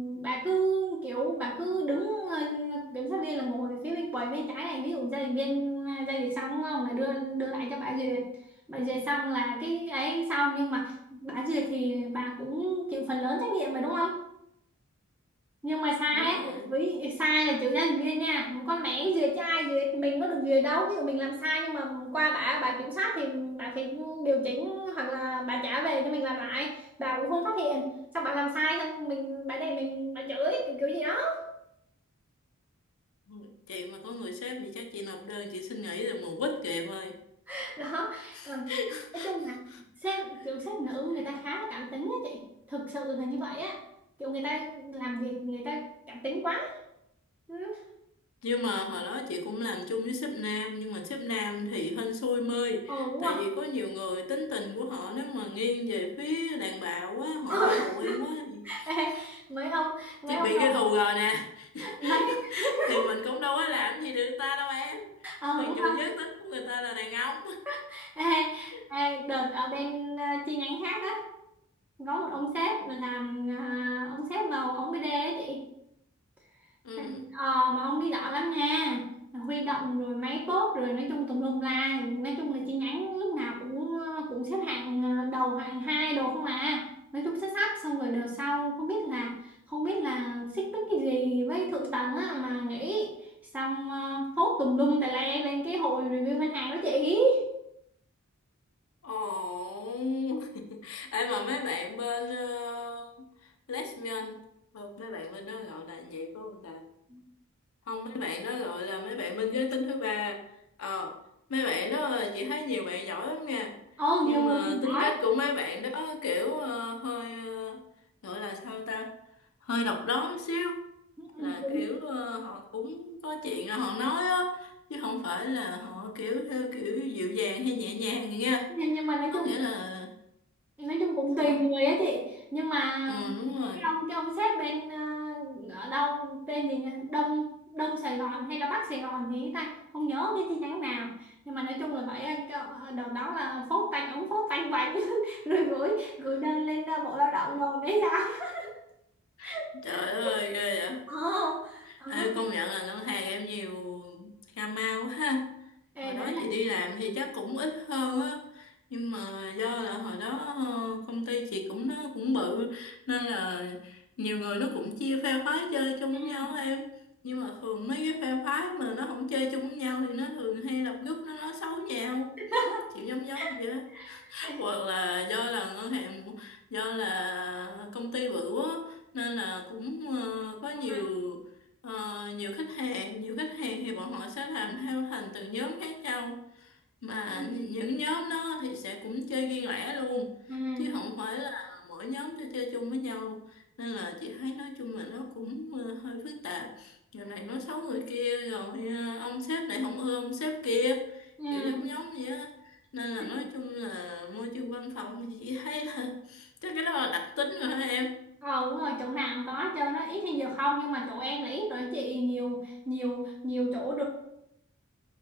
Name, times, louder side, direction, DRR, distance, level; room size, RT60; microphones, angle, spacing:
voice 1, 0.0-8.2 8.7-14.1 15.6-27.9 28.1-31.4 37.5-38.6 39.2-39.6 40.0-42.4 42.7-43.8 44.2-46.7 47.5-47.8 52.9-53.4 57.5-58.2 58.6-60.7 61.8-63.1 65.2-66.0 67.7-71.2 72.0-75.6 77.0-79.1 79.3-86.8 87.1-89.3 89.7-93.1 93.5-97.4 107.1-107.2 114.0-115.1 121.2-121.8 128.7-129.5 130.8-141.1 141.5-148.7 149.4-150.3 151.1-152.4 156.0-156.5 166.2-166.5 172.5-172.8 173.3-173.5 173.9-174.1 174.4-174.7 180.7-181.0 187.3-187.6 190.5-190.9 201.4-201.8 203.3-203.5 208.4-214.0, equal, 10° right, -2 dB, 0.8 m, -30 dB
voice 2, 16.1-16.7 33.3-37.1 38.3-39.3 39.7-39.8 48.4-58.9 60.3-65.1 65.5-67.6 76.8-77.2 99.0-103.3 103.7-104.4 104.7-106.8 107.9-110.4 110.8-111.2 111.5-113.7 114.2-117.8 118.2-119.1 119.6-120.8 121.4-128.7 129.3-130.1 131.4-131.6 133.1-133.9 149.4-149.5 149.8-151.0 152.1-155.5 156.0-166.9 167.2-172.3 173.0-181.4 181.8-186.7 187.0-208.2, left 4 dB, 85° left, 4 dB, 0.6 m, -33 dB
5.4 x 3.3 x 2.2 m, 0.79 s
head